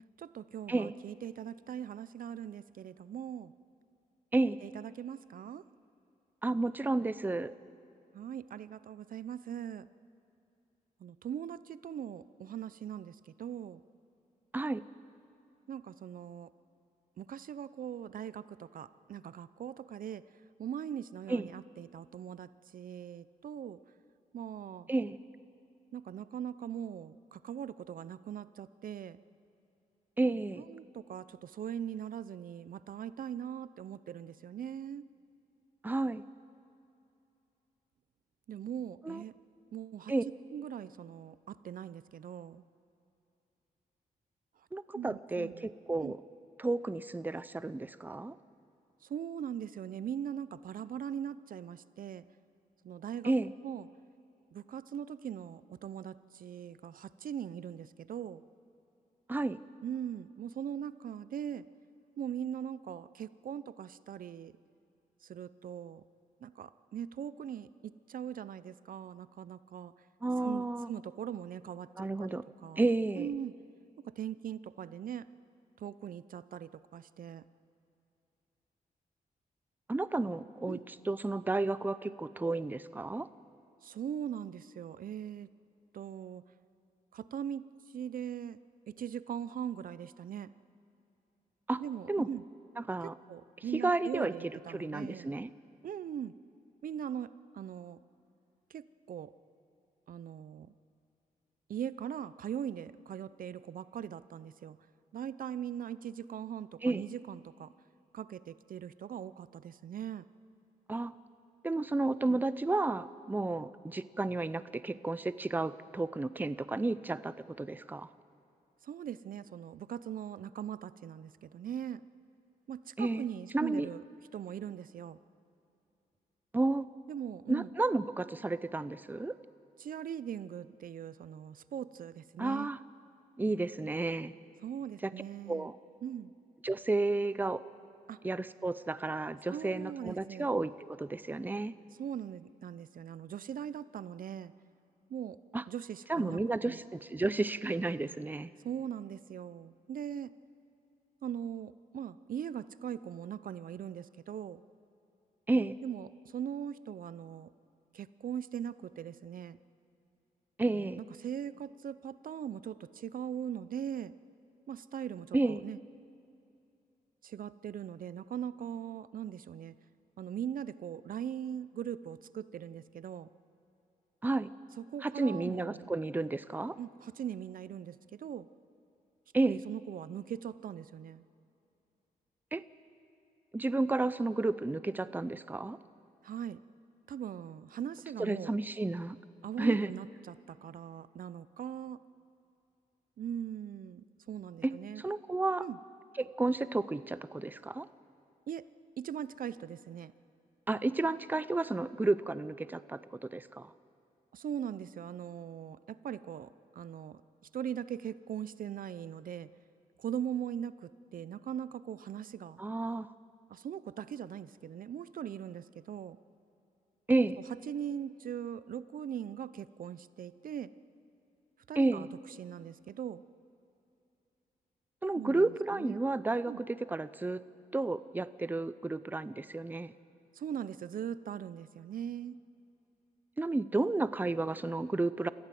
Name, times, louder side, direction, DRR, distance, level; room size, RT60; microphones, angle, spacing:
voice 1, 0.2-3.5 4.6-5.6 8.1-9.9 11.0-13.8 15.7-16.5 17.2-20.2 20.6-23.8 24.3-24.9 25.9-29.2 30.6-35.0 38.5-39.3 39.7-40.1 40.5-42.6 44.9-45.7 46.0-46.1 49.0-52.2 52.8-53.3 53.6-53.9 54.5-58.4 59.8-61.7 62.2-64.5 65.2-66.0 66.4-69.9 70.4-72.8 73.2-73.5 74.0-75.3 75.8-77.4 80.7-80.8 83.8-85.5 85.9-86.4 87.1-87.6 87.9-88.6 88.9-90.5 91.8-92.4 93.3-95.4 95.8-96.3 96.8-98.0 98.7-99.3 100.1-100.7 101.7-104.8 105.1-107.7 108.1-110.2 118.8-122.0 122.7-124.0 124.3-125.2 127.1-127.7 129.8-132.7 134.6-135.7 136.0-136.3 138.1-138.2 139.5-140.5 142.0-144.5 145.1-145.4 145.7-146.4 146.7-146.8 148.6-150.3 151.2-154.6 155.8-157.5 157.9-159.6 160.7-164.1 164.7-165.8 167.2-169.7 170.2-173.3 174.8-175.9 176.8-178.5 179.4-181.2 186.2-186.6 187.1-188.5 189.4-192.0 193.2-195.0 195.6-195.8 198.5-198.7 199.0-200.1 204.3-207.2 207.5-209.5 210.0-212.6 213.5-216.2 217.7-220.7 221.7-222.1 222.4-223.2 225.1-226.0 226.5-226.6 230.3-232.4, right 9 dB, 70° right, 16 dB, 0.5 m, -40 dB
voice 2, 6.4-7.5 14.5-14.8 21.3-21.5 24.9-25.2 30.2-30.6 35.8-36.2 39.0-39.2 40.1-40.2 44.7-46.2 46.6-48.3 53.2-53.5 59.3-59.6 70.2-70.9 72.0-72.4 72.8-73.3 79.9-83.3 91.7-91.8 92.1-92.3 92.8-93.2 93.7-94.3 94.7-95.5 106.8-107.0 110.9-111.1 111.6-118.1 123.0-123.2 123.5-123.9 126.5-126.9 127.5-129.3 132.4-132.8 133.4-134.3 135.0-135.1 135.5-135.8 136.6-137.6 138.2-141.7 145.5-145.6 146.1-148.5 155.5-155.8 160.6-161.0 165.3-165.7 174.2-174.5 175.0-176.8 179.3-179.6 182.5-182.6 183.5-185.8 188.2-189.2 189.6-189.9 194.6-195.6 196.2-197.9 200.7-203.0 203.3-203.7 212.6-213.1 217.1-217.4 221.8-222.1 225.0-227.4 227.7-229.9 233.4-235.3, right 2 dB, 10° right, 15 dB, 0.5 m, -31 dB
28.5 x 14.5 x 7.6 m, 2.7 s
cardioid pair, 100°, 15 cm